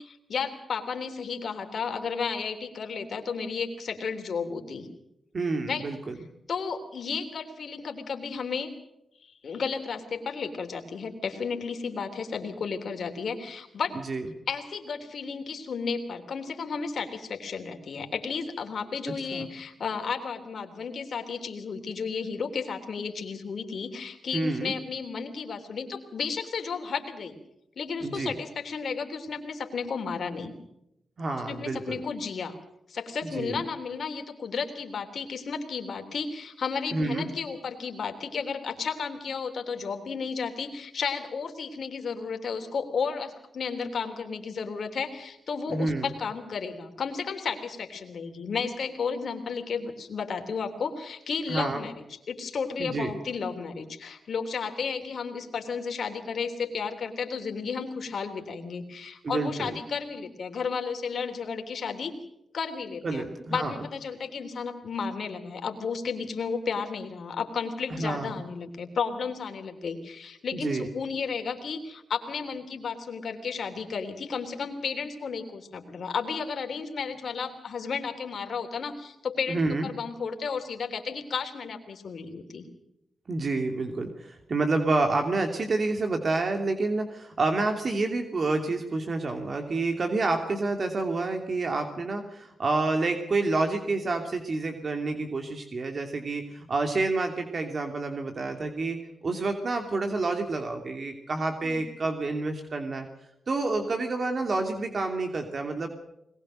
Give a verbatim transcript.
यार पापा ने सही कहा था, अगर मैं आईआईटी कर लेता तो मेरी एक सेटल्ड जॉब होती, हुँ, राइट? बिल्कुल। तो ये गट फीलिंग कभी-कभी हमें गलत रास्ते पर लेकर जाती है। डेफिनेटली सी बात है, सभी को लेकर जाती है। बट जी, ऐसी गट फीलिंग की सुनने पर कम से कम हमें सैटिस्फैक्शन रहती है। एटलीस्ट वहाँ पे जो ये अच्छा। अ, आर माध माधवन के साथ ये चीज़ हुई थी, जो ये हीरो के साथ में ये चीज़ हुई थी कि उसने हुँ, अपनी मन की बात सुनी, तो बेशक से जॉब हट गई, लेकिन उसको जी। सैटिस्फैक्शन रहेगा कि उसने अपने सपने को मारा नहीं। उसने हाँ, अपने सपने बिल्कुल। को जिया। सक्सेस मिलना जी। ना मिलना ये तो कुदरत की बात थी, किस्मत की बात थी, हमारी हुँ, मेहनत के ऊपर की बात थी कि अगर अच्छा काम किया होता तो जॉब भी नहीं जाती, शायद और सीखने की ज़रूरत है उसको और अस अपने अंदर काम करने की ज़रूरत है, तो वो उस पर हुँ, काम करेगा। कम से कम सैटिस्फैक्शन रहेगी। मैं इसका एक और एग्ज़ाम्पल लेके ब बताती हूँ आपको कि लव हाँ, marriage, it's totally ji. About the love marriage. लोग चाहते हैं कि हम इस पर्सन से शादी करें, इससे प्यार करते हैं तो ज़िंदगी हम खुशहाल बिताएँगे। और वो बिल्कुल, शादी कर भी लेते हैं, घर वालों से लड़ झगड़ के शादी कर भी लेते हैं। गलत बाद में हाँ, पता चलता है कि इंसान अब मारने लगा है, अब वो उसके बीच में वो प्यार नहीं रहा, अब कॉन्फ्लिक्ट ज़्यादा हाँ, आने लग गए, प्रॉब्लम्स आने लग गई। लेकिन जी, सुकून ये रहेगा कि अपने मन की बात सुन कर के शादी करी थी, कम से कम पेरेंट्स को नहीं कोसना पड़ रहा। अभी अगर अरेंज मैरिज वाला हस्बैंड आके मार रहा होता ना, तो पेरेंट्स के हुँ। ऊपर बम फोड़ते और सीधा कहते कि काश मैंने अपनी सुन ली होती। जी, बिल्कुल। नहीं मतलब अ, आपने अच्छी तरीके से बताया है लेकिन अ, मैं आपसे ये भी प चीज़ पूछना चाहूँगा कि कभी आपके साथ ऐसा हुआ है कि आपने ना अ, लाइक कोई लॉजिक के हिसाब से चीज़ें करने की कोशिश की है? जैसे कि अ, शेयर मार्केट का एग्ज़ाम्पल आपने बताया था कि उस वक़्त ना आप थोड़ा-सा लॉजिक लगाओगे कि कहाँ पे, कब इन्वेस्ट करना है। तो कभी-कभार ना लॉजिक भी काम नहीं करता है मतलब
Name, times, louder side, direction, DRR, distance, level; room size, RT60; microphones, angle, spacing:
voice 1, 0.0-4.9 5.7-5.9 6.5-8.7 9.2-14.0 14.5-27.4 27.8-30.6 31.5-32.6 32.9-62.1 62.5-82.6 101.6-101.8, left 5 dB, 70° left, 5 dB, 3.4 m, -33 dB
voice 2, 5.3-6.2 14.1-14.2 19.3-19.5 24.3-24.7 28.0-28.3 31.2-32.0 33.3-33.5 36.9-37.3 45.7-46.1 51.5-51.8 52.8-53.1 59.2-59.7 63.0-63.7 67.9-68.4 70.5-70.9 79.5-79.9 83.3-99.0 99.2-103.1 103.5-105.9, right 3 dB, 55° right, 4 dB, 2.9 m, -28 dB
21.5 x 20.5 x 6.5 m, 0.82 s
cardioid pair, 55°, 0 cm